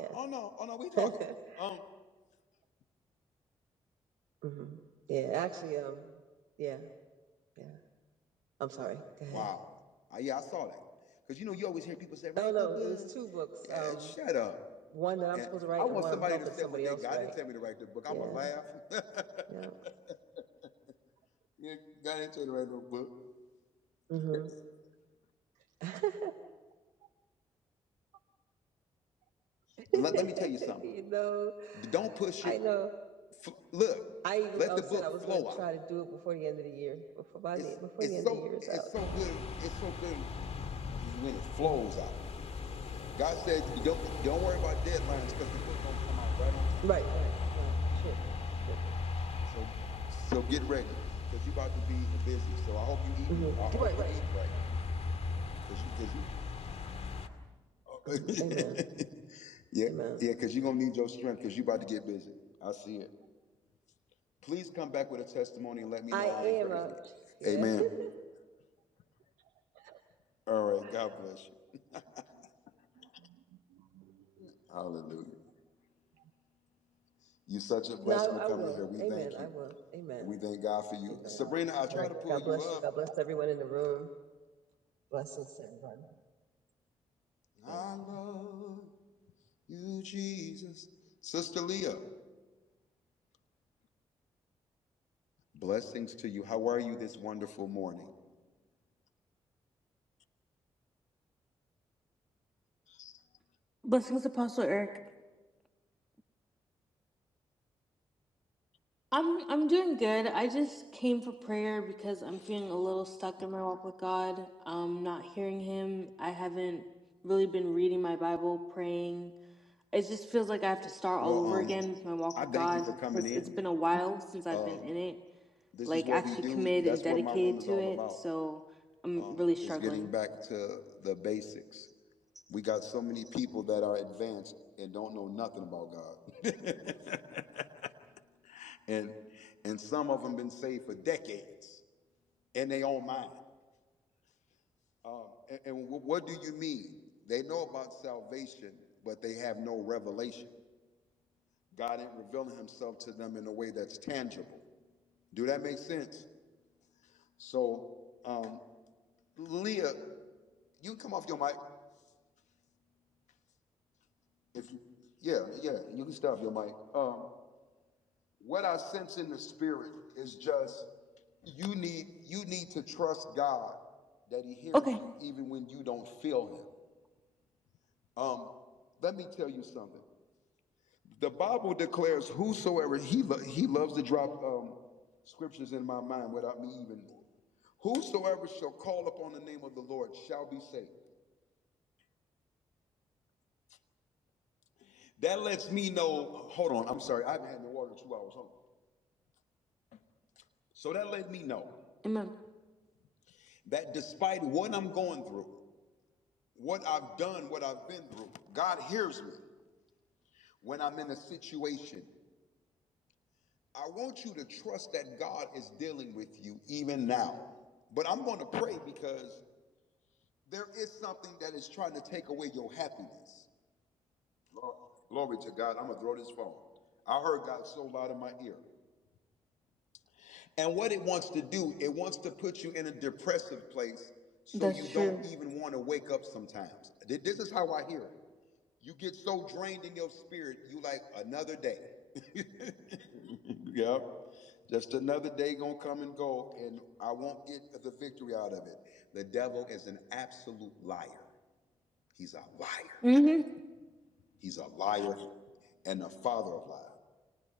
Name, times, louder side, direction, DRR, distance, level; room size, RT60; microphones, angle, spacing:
voice 1, 0.0-1.1 1.6-1.8 9.3-9.7 10.1-10.8 11.3-13.1 13.7-14.6 15.3-15.5 15.8-18.6 18.9-20.5 21.6-23.1 24.3-24.4 29.9-30.8 31.7-32.5 33.4-34.0 34.6-35.6 37.6-37.7 38.0-40.3 40.9-42.1 43.1-46.9 49.5-49.7 50.1-50.9 51.3-54.5 55.7-56.2 57.9-59.9 60.2-62.3 62.6-63.1 64.4-66.8 67.4-67.8 70.5-71.5 71.9-72.2 74.4-75.4 77.5-79.5 80.2-82.8 87.6-88.9 89.7-90.9 91.2-92.0 95.5-98.1 102.9-103.2 113.4-113.5 121.2-121.7 122.3-123.5 124.5-124.9 125.7-128.2 129.2-131.9 132.5-134.5 134.8-137.9 138.4-141.8 142.5-143.3 145.0-146.9 147.3-150.4 151.7-154.6 155.3-156.2 157.4-157.8 158.2-158.6 159.4-160.0 160.8-161.6 164.5-164.8 165.2-167.2 168.4-169.9 170.2-170.8 171.4-173.8 174.3-176.6 178.2-178.5 179.0-180.0 181.2-184.7 185.3-187.2 187.8-190.9 194.9-198.5 200.7-201.7 203.4-205.5 206.6-209.4 210.4-212.1 213.7-217.5 217.9-219.4 220.5-223.4 224.5-224.8 225.1-226.6 227.1-228.6 230.2-234.1 234.5-238.1 238.8-241.8 242.1-244.0 244.3-251.2 252.2-253.0 254.4-255.3 255.8-257.0, left 10 dB, 75° left, 10 dB, 1.3 m, -37 dB
voice 2, 0.9-1.8 4.4-4.8 5.1-6.1 6.6-6.9 7.6-7.8 8.6-9.5 12.4-14.1 14.9-17.3 18.1-18.5 19.5-19.7 24.1-24.5 25.8-26.3 29.8-31.9 32.4-32.9 34.2-39.2 41.6-41.8 46.8-48.3 48.6-48.8 53.3-54.2 54.5-54.7 58.1-58.8 59.8-60.2 66.1-67.1 67.4-68.1 69.8-70.0 70.8-71.0 73.9-74.1 78.1-80.3 81.1-81.5 81.9-84.1 85.1-86.1 87.7-87.8, right 11 dB, 85° right, 9 dB, 0.8 m, -36 dB
sound 1, 38.9-57.3, left 4 dB, 55° left, 2.2 m, -36 dB
voice 3, 103.8-104.9 109.1-116.8 117.2-119.3 119.9-122.8 123.1-125.1 125.9-128.6 129.0-130.1 174.7-175.0 202.0-202.3 234.5-235.2 253.0-253.5, equal, ahead, 6 dB, 1.4 m, -32 dB
30.0 x 26.0 x 5.6 m, 1.3 s
hypercardioid pair, 40°, 12 cm